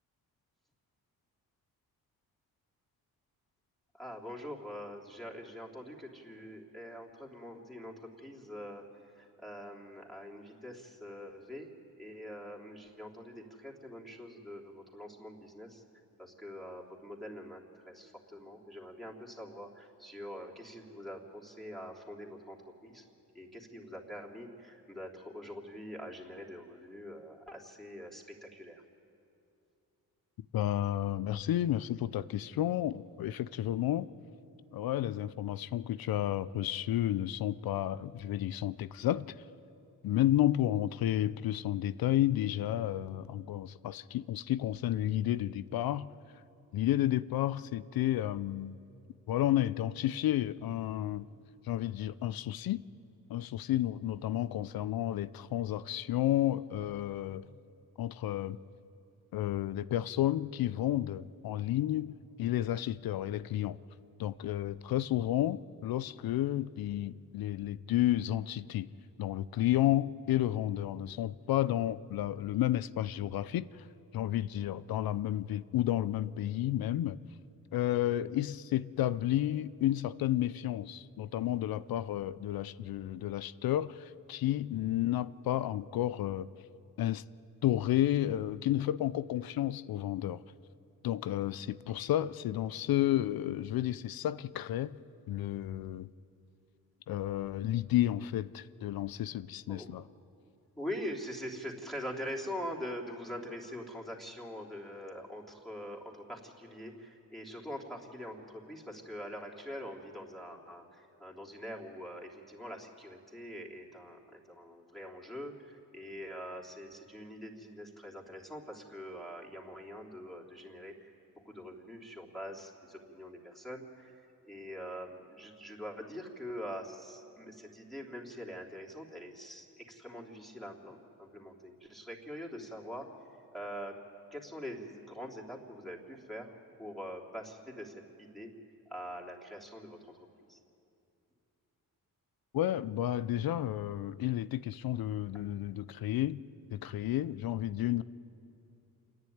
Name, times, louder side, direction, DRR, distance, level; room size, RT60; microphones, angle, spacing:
voice 1, 3.9-8.8 9.1-11.7 12.0-15.8 16.2-22.6 22.8-23.0 23.3-28.8 91.9-92.0 99.7-99.9 100.8-121.1 121.5-133.9 134.3-138.5 138.9-140.6, equal, ahead, -2 dB, 3.4 m, -44 dB
voice 2, 30.5-34.1 34.7-39.5 40.0-46.1 46.7-48.8 49.3-51.3 51.6-52.8 53.3-57.5 58.0-58.6 59.3-63.8 64.2-68.9 69.2-73.9 74.1-77.2 77.7-86.5 87.0-87.2 87.6-90.4 91.0-95.0 95.3-96.1 97.1-100.0 142.5-146.4 146.7-148.0, left 13 dB, 70° left, 16 dB, 0.6 m, -31 dB
28.5 x 11.0 x 9.5 m, 2.6 s
cardioid pair, 80°, 37 cm